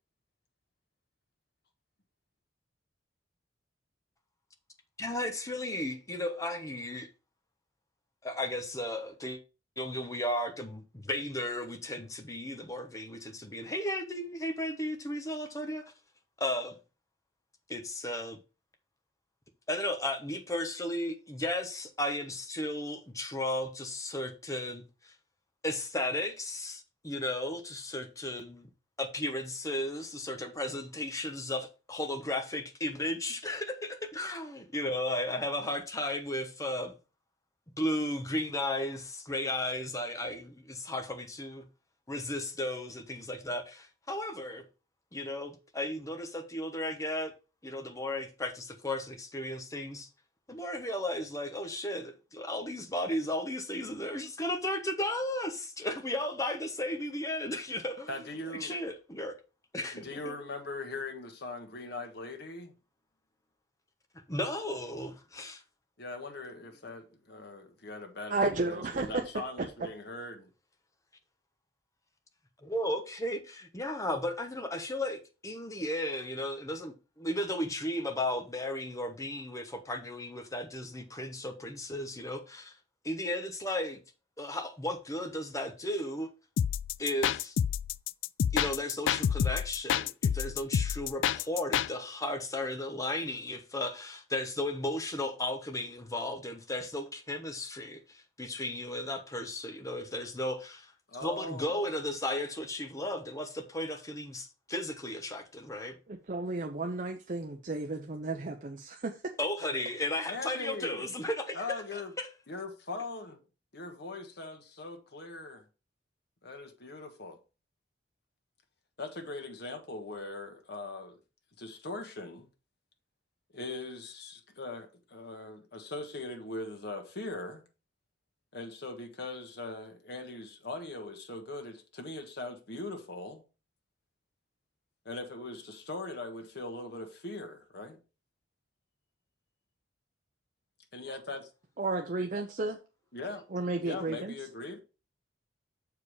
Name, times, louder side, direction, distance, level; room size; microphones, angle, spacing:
voice 1, 5.0-7.1 8.2-9.4 9.8-15.9 16.4-16.8 17.7-18.4 19.7-25.1 25.6-28.7 29.0-36.9 37.8-41.6 42.1-44.7 45.1-47.3 47.6-50.1 50.5-58.1 58.5-59.4 59.7-60.3 64.3-65.6 72.6-82.7 83.0-84.0 84.4-86.3 87.0-87.6 88.5-100.9 101.2-105.9 109.4-112.3, left 1 dB, 20° left, 1.1 m, -35 dB
voice 2, 58.1-58.8 59.9-62.7 66.0-70.5 101.1-101.8 110.3-111.0 111.5-112.1 112.5-113.4 113.7-115.6 116.4-117.4 119.0-121.2 121.6-122.5 123.5-127.6 128.5-133.4 135.0-138.0 140.9-141.5 143.1-143.4 143.8-144.8, left 2 dB, 60° left, 1.5 m, -40 dB
voice 3, 68.3-69.3 69.6-69.9 106.1-109.2 141.8-142.8 143.5-144.3, right 3 dB, 45° right, 0.7 m, -33 dB
sound 1, 86.6-91.9, left 8 dB, 85° left, 0.3 m, -28 dB
7.0 x 4.8 x 4.8 m
head